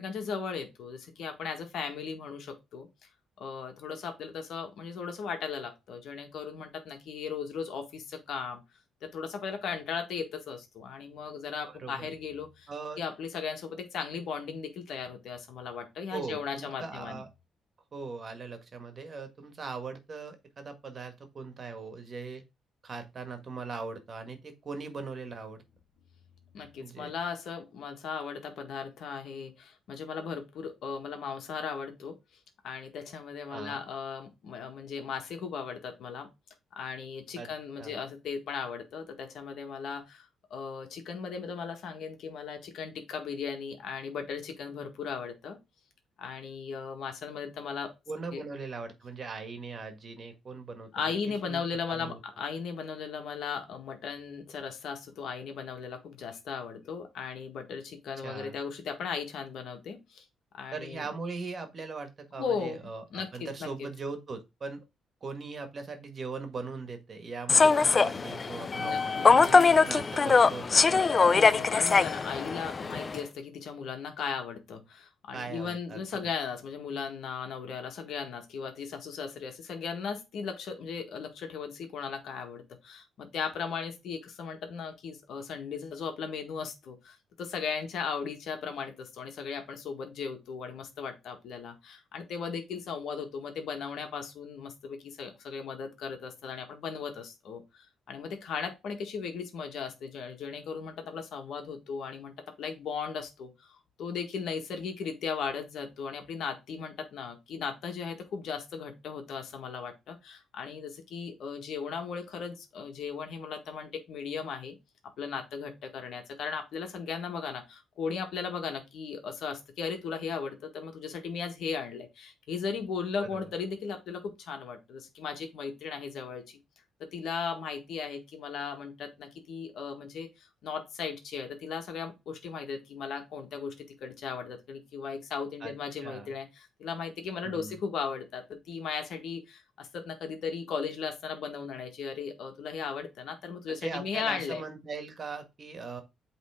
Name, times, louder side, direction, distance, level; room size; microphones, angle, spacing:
voice 1, 0.0-2.9 3.4-8.6 9.0-12.7 13.0-17.2 26.5-32.2 32.6-36.3 36.7-45.6 46.2-47.9 48.3-48.4 50.9-60.2 60.5-61.1 62.4-63.9 68.8-69.8 71.3-114.7 115.2-126.4 127.0-144.6, left 6 dB, 70° left, 1.6 m, -37 dB
voice 2, 11.7-12.1 12.7-13.0 16.1-17.3 17.9-22.4 22.8-25.6 26.8-27.1 33.5-33.8 37.4-37.5 37.8-38.0 48.1-51.2 51.4-51.6 51.9-52.2 58.2-58.6 60.7-64.8 65.2-71.7 75.3-76.3 123.2-123.5 135.6-135.7 136.0-136.3 137.4-137.8 143.8-146.0, right 4 dB, 40° right, 1.7 m, -40 dB
Human voice / Subway metro underground, 67.5-73.2, left 4 dB, 35° left, 0.4 m, -23 dB
8.2 x 3.7 x 3.7 m
cardioid pair, 90°, 0 cm